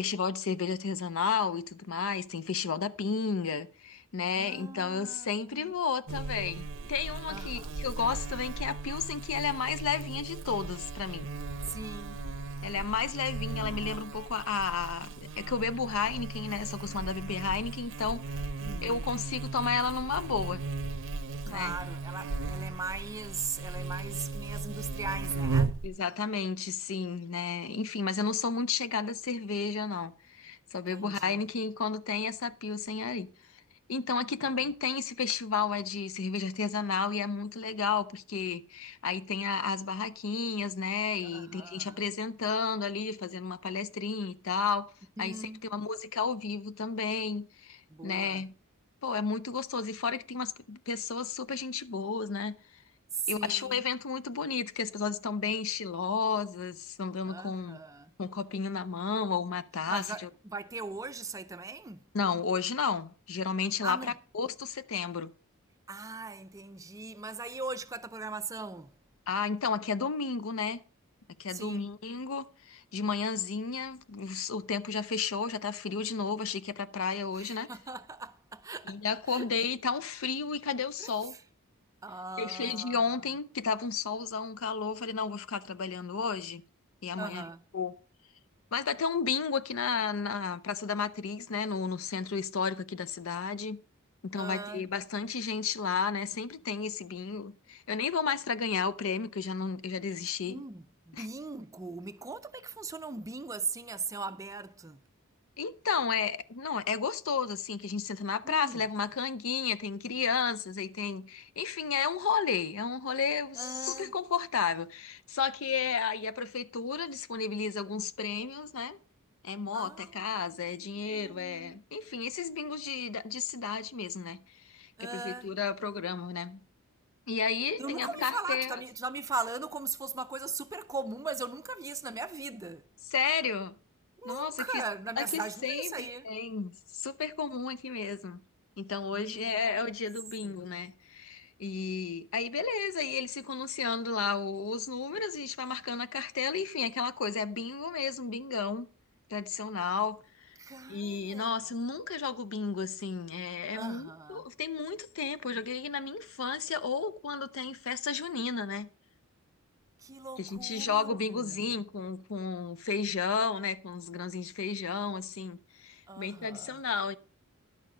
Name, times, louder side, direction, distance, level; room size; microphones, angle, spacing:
voice 1, 0.0-11.3 12.6-18.2 18.8-20.6 21.5-21.7 25.8-33.3 33.9-44.9 45.2-48.5 49.0-52.6 53.3-57.8 58.2-60.3 62.1-65.3 69.3-70.8 71.4-77.7 78.9-81.4 82.4-86.6 87.0-87.4 87.7-88.0 88.7-93.8 94.2-100.6 101.1-101.3 105.6-119.0 119.4-124.4 124.7-126.6 127.3-128.7 133.1-133.8 134.2-134.8 135.2-138.4 138.8-148.9 149.3-150.2 150.9-158.9 160.4-167.2, left 5 dB, 70° left, 0.6 m, -32 dB
voice 2, 4.3-5.7 7.3-7.7 11.7-12.2 18.6-19.1 21.5-25.8 30.9-31.4 41.2-42.0 45.2-45.6 47.9-48.4 53.1-53.8 57.3-58.1 59.9-62.0 63.8-64.1 65.9-68.9 71.5-71.9 77.3-79.7 81.0-81.3 82.0-83.0 87.2-87.6 94.4-94.8 100.5-105.0 108.4-108.8 113.6-114.1 119.7-120.2 121.1-121.8 125.0-125.5 127.8-132.8 134.2-136.3 139.1-139.9 140.4-140.5 150.6-151.5 153.7-154.4 160.0-161.6 166.1-166.8, right 4 dB, 15° right, 0.4 m, -39 dB
Buzz, 6.1-25.9, right 3 dB, 60° right, 0.6 m, -37 dB
11.0 x 6.6 x 5.0 m
head